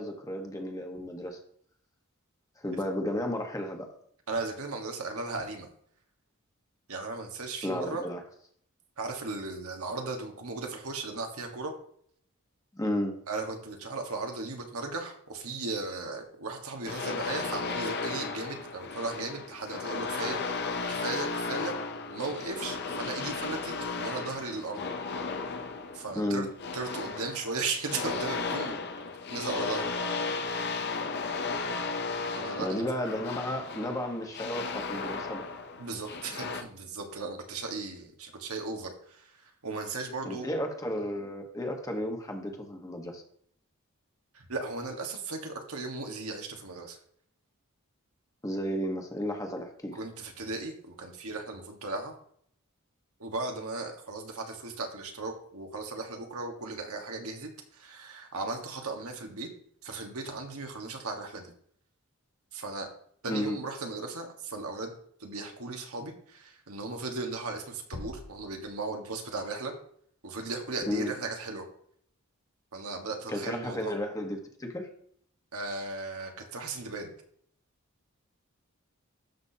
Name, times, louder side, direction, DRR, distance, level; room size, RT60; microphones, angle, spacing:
voice 1, 0.0-1.4 2.6-3.9 7.6-8.2 12.7-13.1 26.1-26.5 32.6-35.4 40.2-43.2 48.4-50.0 63.3-63.6 70.9-71.1 73.3-74.9, left 1 dB, 15° left, 3 dB, 1.1 m, -33 dB
voice 2, 4.3-5.7 6.9-8.0 9.0-11.7 13.3-20.4 20.9-21.7 22.1-24.8 25.9-26.5 26.7-28.8 29.3-29.9 32.3-32.8 35.8-40.5 44.3-47.0 49.9-52.1 53.2-59.5 59.8-61.5 62.5-62.9 63.2-64.9 65.2-69.8 70.2-71.7 72.7-74.0 75.5-77.1, right 3 dB, 85° right, 3 dB, 1.5 m, -36 dB
sound 1, 16.8-36.6, left 4 dB, 50° left, 0.6 m, -35 dB
Bass drum, 67.9-69.3, left 2 dB, 80° left, 0.9 m, -45 dB
12.0 x 6.0 x 2.8 m, 0.63 s
head